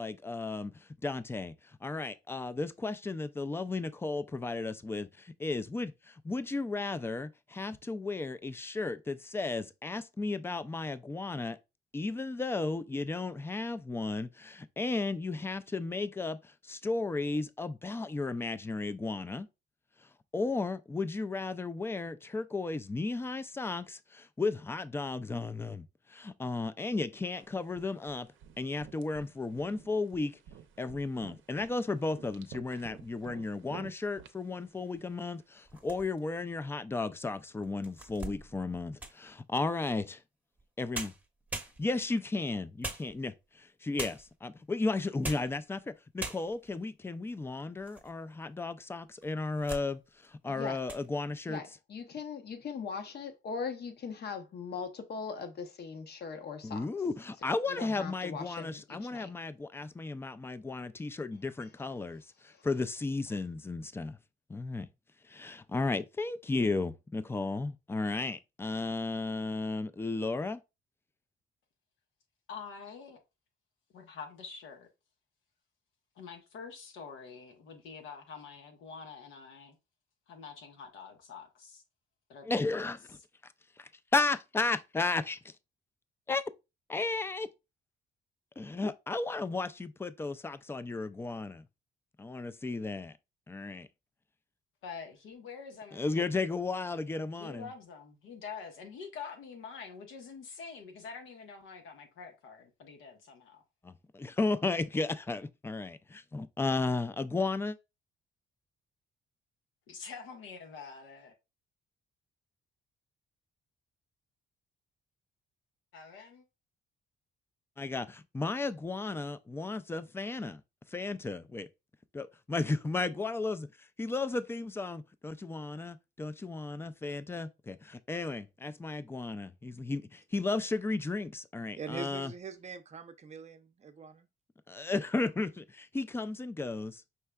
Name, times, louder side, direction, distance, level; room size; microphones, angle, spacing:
voice 1, 0.0-1.5 1.8-11.6 11.9-19.5 20.3-28.3 28.6-30.4 30.8-40.2 40.8-41.1 41.8-43.3 43.8-51.6 56.6-64.2 64.5-64.9 65.3-70.6 82.4-83.2 83.4-83.5 83.8-85.5 86.3-86.4 86.9-87.5 88.6-91.6 92.2-93.1 93.5-93.9 95.9-97.7 103.8-107.8 117.8-120.6 120.9-121.7 122.1-132.3 134.7-137.0, left 3 dB, 10° left, 0.3 m, -34 dB
sound 1, 27.2-35.4, right 9 dB, 75° right, 0.6 m, -53 dB
sound 2, 35.6-36.4 37.0-37.1 37.6-39.3 40.6-40.7 40.9-42.2 42.8-43.5 44.0-44.4 45.0-45.6 45.9-46.0 46.2-46.8 47.3-48.1 48.4-48.5 49.2-49.9 50.2-50.5 50.8-51.1, right 2 dB, 10° right, 0.9 m, -41 dB
voice 2, 50.4-50.8 51.5-56.9 57.7-59.3, left 5 dB, 55° left, 0.8 m, -40 dB
voice 3, 72.5-73.2 73.9-74.9 76.1-79.8 80.3-81.8 82.3-82.5 94.8-96.1 97.3-103.6 109.9-111.3 115.9-116.4, left 5 dB, 90° left, 1.0 m, -46 dB
voice 4, 131.8-134.3, right 5 dB, 35° right, 0.6 m, -43 dB
5.6 x 3.2 x 2.3 m
cardioid pair, 90°, 20 cm